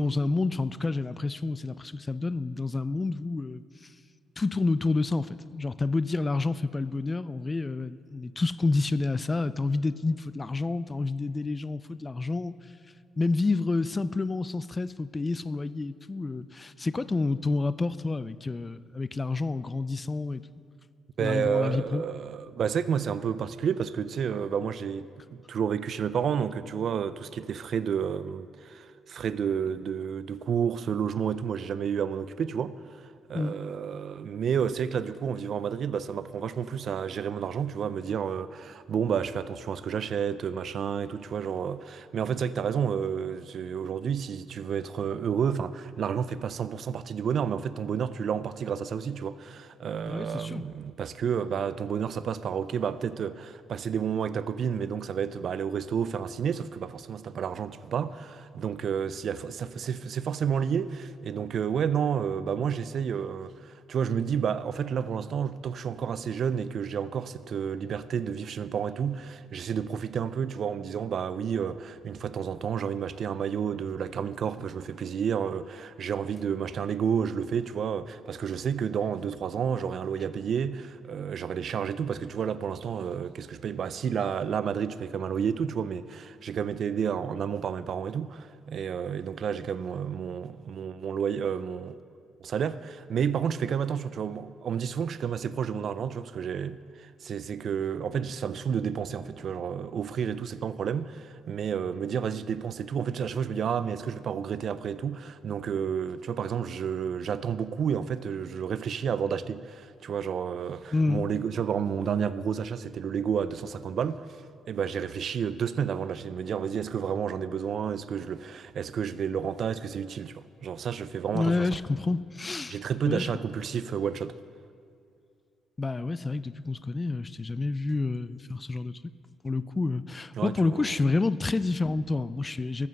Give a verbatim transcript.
dans un monde, enfin, en tout cas, j'ai l'impression, c'est l'impression que ça me donne, dans un monde où euh, tout tourne autour de ça, en fait. Genre, t'as beau dire l'argent fait pas le bonheur, en vrai, euh, on est tous conditionnés à ça. T'as envie d'être libre, faut de l'argent. T'as envie d'aider les gens, faut de l'argent. Même vivre simplement sans stress, faut payer son loyer et tout. Euh. C'est quoi ton, ton rapport, toi, avec, euh, avec l'argent en grandissant et tout, Ben, dans, dans la vie pro? euh, bah, c'est vrai que moi c'est un peu particulier parce que tu sais, euh, bah, moi j'ai toujours vécu chez mes parents, donc tu vois, euh, tout ce qui était frais de, euh, frais de, de, de courses, logement et tout, moi j'ai jamais eu à m'en occuper, tu vois. Mm. Euh, mais euh, c'est vrai que là, du coup, en vivant à Madrid, bah, ça m'apprend vachement plus à gérer mon argent, tu vois, à me dire, euh, bon, bah, je fais attention à ce que j'achète, machin et tout, tu vois, genre. euh, Mais en fait, c'est vrai que t'as raison, euh, c'est- aujourd'hui, si tu veux être euh, heureux, enfin, l'argent fait pas cent pour cent partie du bonheur, mais en fait, ton bonheur, tu l'as en partie grâce à ça aussi, tu vois. Ouais, c'est Euh, sûr. Parce que bah, ton bonheur, ça passe par, ok, bah, peut-être euh, passer des bons moments avec ta copine, mais donc ça va être bah, aller au resto, faire un ciné, sauf que bah, forcément, si t'as pas l'argent, tu peux pas. Donc, euh, s'il y a- ça- c'est c'est forcément lié. Et donc, euh, ouais, non, euh, bah, moi, j'essaye. euh, tu vois, je me dis, bah, en fait, là, pour l'instant, tant que je suis encore assez jeune et que j'ai encore cette euh, liberté de vivre chez mes parents et tout, j'essaie de profiter un peu, tu vois, en me disant, bah oui, euh, une fois de temps en temps, j'ai envie de m'acheter un maillot de la Carmine Corp, je me fais plaisir, euh, j'ai envie de m'acheter un Lego, je le fais, tu vois, parce que je sais que dans deux trois ans, j'aurai un loyer à payer, euh, j'aurai les charges et tout, parce que tu vois, là, pour l'instant, euh, qu'est-ce que je paye? Bah, si, là, là, à Madrid, je paye quand même un loyer et tout, tu vois, mais j'ai quand même été aidé en, en amont par mes parents et tout. Et, euh, et donc là, j'ai quand même euh, mon, mon, mon loyer, euh, mon, mon salaire. Mais par contre, je fais quand même attention, tu vois. Bon, on me dit souvent que je suis quand même assez proche de mon argent, tu vois, parce que j'ai, c'est, c'est que, en fait, ça me saoule de dépenser, en fait, tu vois, genre, euh, offrir et tout, c'est pas un problème. Mais euh, me dire, vas-y, je dépense et tout, en fait, à chaque fois, je me dis, ah, mais est-ce que je vais pas regretter après et tout. Donc, euh, tu vois, par exemple, je, j'attends beaucoup et en fait, euh, je réfléchis avant d'acheter. Tu vois, genre, euh, mon Hmm. Lego, tu vois, par exemple, mon dernier gros achat, c'était le Lego à deux cent cinquante balles. Et ben, j'ai réfléchi euh, deux semaines avant de l'acheter, de me dire, vas-y, est-ce que vraiment j'en ai besoin? Est-ce que je le, est-ce que je vais le rentabiliser? Est-ce que c'est utile, tu vois? Genre, ça, je fais vraiment Ouais, attention à ouais, ça. je comprends. J'ai très peu Ouais. d'achats compulsifs euh, one shot. Bah ouais, c'est vrai que depuis qu'on se connaît, euh, je t'ai jamais vu euh, faire ce genre de truc. Pour le coup, euh, moi, Ouais, tu pour le coup, je vois. suis vraiment très différent de toi, hein. Moi, je suis, j'ai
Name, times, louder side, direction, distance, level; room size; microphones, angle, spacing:
voice 1, 0.0-3.6 4.4-12.5 13.2-20.4 21.2-22.0 33.3-33.5 50.1-50.6 110.9-111.3 121.3-122.8 123.1-123.3 125.8-129.0 129.4-132.9, left 3 dB, 25° left, 0.3 m, -29 dB
voice 2, 21.2-92.0 92.4-114.3 114.6-121.8 122.7-124.4 130.4-131.0, right 7 dB, 60° right, 0.4 m, -30 dB
13.5 x 7.4 x 6.6 m
cardioid pair, 90°, 0 cm